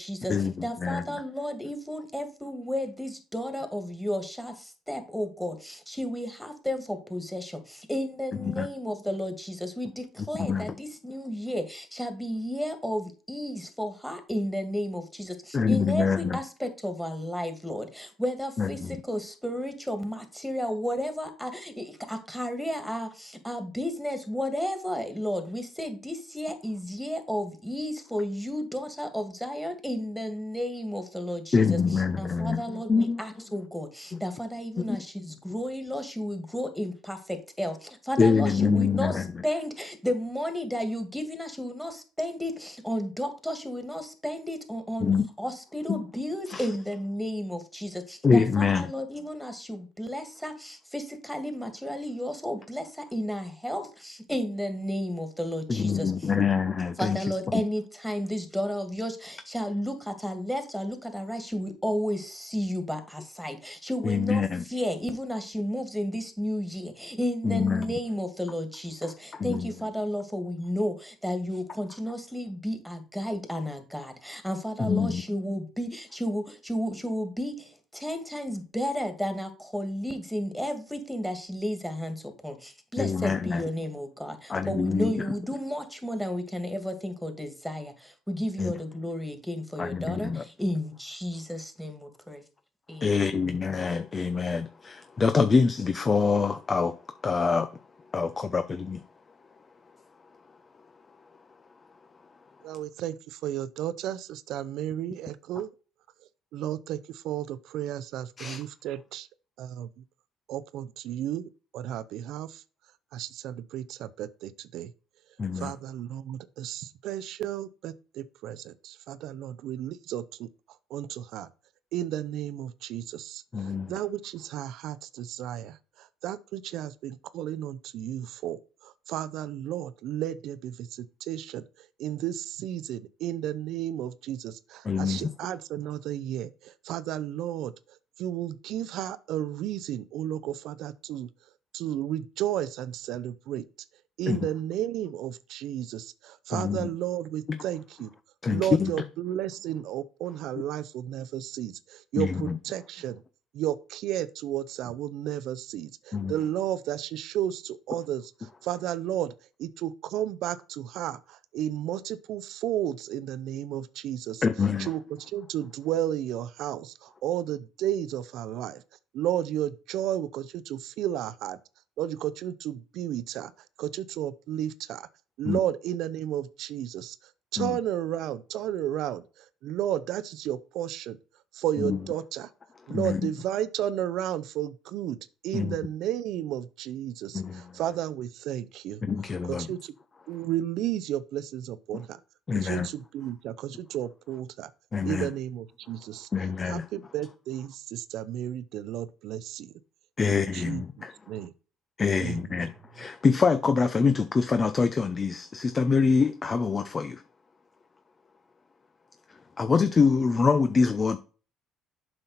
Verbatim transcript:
Jesus, that Father, Lord, even everywhere this daughter of yours shall step, oh God, she will have them for possession. In the name of the Lord Jesus, we declare that this new year shall be year of ease for her in the name of Jesus. In every aspect of her life, Lord, whether physical, spiritual, material, whatever, a, a career, a, a business, whatever, Lord, we say this year is year of ease for you, daughter of Zion, in the name of the Lord Jesus. And Father, Lord, we ask, oh God, that Father, even as she's growing, Lord, she will grow in perfect health. Father, Lord, she will not spend the money that you're giving her. She will not spend it on doctors. She will not spend it on, on hospital bills in the name of Jesus. That Father, Lord, even as you bless her physically, materially, you also bless her in her health in the name of the Lord Jesus. Father, Lord, anytime this daughter of yours shall look at her left or look at her right, she will always see you by her side. She will Amen. Not fear, even as she moves in this new year, in the Amen. Name of the Lord Jesus. Thank you, Father, Lord, for we know that you will continuously be a guide and a guard. And Father, Lord, she will be, she will, she will, she will be ten times better than her colleagues in everything that she lays her hands upon. Blessed Amen. Be your name, oh God. For we know you will do much more than we can ever think or desire. We give you all the glory again for your daughter. In Jesus' name we pray. Amen. Amen. Amen. Doctor James, before I'll uh I'll cover up with me. Lord, we thank you for your daughter, Sister Mary Echo. Lord, thank you for all the prayers that have been lifted um, up unto you on her behalf as she celebrates her birthday today. Amen. Father, Lord, a special birthday present. Father, Lord, release unto, unto her in the name of Jesus. Amen. That which is her heart's desire, that which she has been calling unto you for. Father, Lord, let there be visitation in this season in the name of Jesus. Amen. As she adds another year, Father, Lord, you will give her a reason, O Lord God, Father, to, to rejoice and celebrate in the name of Jesus. Father, Amen. Lord, we thank you. Thank Lord, you. Your blessing upon her life will never cease. Your Amen. Protection, your care towards her will never cease. Mm. The love that she shows to others, Father, Lord, it will come back to her in multiple folds in the name of Jesus. Amen. She will continue to dwell in your house all the days of her life. Lord, your joy will continue to fill her heart. Lord, you continue to be with her, continue to uplift her. Mm. Lord, in the name of Jesus, turn mm. around, turn around. Lord, that is your portion for your mm. daughter. Lord, mm. divine turnaround for good in mm. the name of Jesus. Mm. Father, we thank you. Thank you, Lord. Continue to release your blessings upon her. Continue to be with her. Continue to uphold her. Amen. In the name of Jesus. Amen. Happy birthday, Sister Mary. The Lord bless you. Amen. In Jesus' name. Amen. Before I come back for me to put final authority on this, Sister Mary, I have a word for you. I want you to run with this word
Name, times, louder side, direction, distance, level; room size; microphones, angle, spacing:
voice 1, 0.0-45.1 45.4-56.1 57.0-64.4 64.7-92.4 92.9-93.1, equal, ahead, 2.3 m, -33 dB
voice 2, 10.4-10.7 15.5-16.4 18.6-18.9 31.5-33.2 34.1-34.2 34.8-35.0 38.2-39.3 45.0-45.3 45.9-46.0 46.5-46.7 48.2-48.8 55.7-57.6 64.0-64.6 67.4-67.9 69.4-69.7 74.8-75.2 83.0-83.6 84.5-85.2 88.6-88.7 89.8-90.4 93.0-97.0 97.2-97.7 98.1-99.0 108.4-108.6 115.4-115.7 123.5-123.9 134.8-135.3 144.3-144.5 146.5-146.9 147.5-147.6 148.4-148.9 152.2-152.6 156.1-156.3 164.4-164.9 175.4-175.6 177.6-177.8 181.8-182.0 182.9-183.3 185.5-185.8 187.3-187.6 189.0-189.7 192.5-192.9 194.9-195.3 196.3-196.8 200.2-201.1 202.0-207.2 209.6-211.2, left 5 dB, 35° left, 0.7 m, -25 dB
voice 3, 102.6-105.7 106.5-109.3 109.6-109.9 110.5-112.6 113.1-114.9 115.6-120.5 120.9-121.5 121.9-137.7 138.2-141.3 141.7-143.7 144.2-148.1 148.5-153.2 153.5-159.3 159.6-164.5 164.8-168.8 169.1-171.6 172.0-173.5 173.8-175.1 175.4-177.2 177.5-181.2 181.5-182.5 182.9-185.2 185.4-189.0 189.5-189.9 190.3-192.2 192.5-194.7 195.0-196.3 196.6-199.7 200.2-200.8 201.3-201.5 202.2-202.7, right 11 dB, 70° right, 0.6 m, -33 dB
7.8 x 5.6 x 4.1 m
supercardioid pair, 65°, 0 cm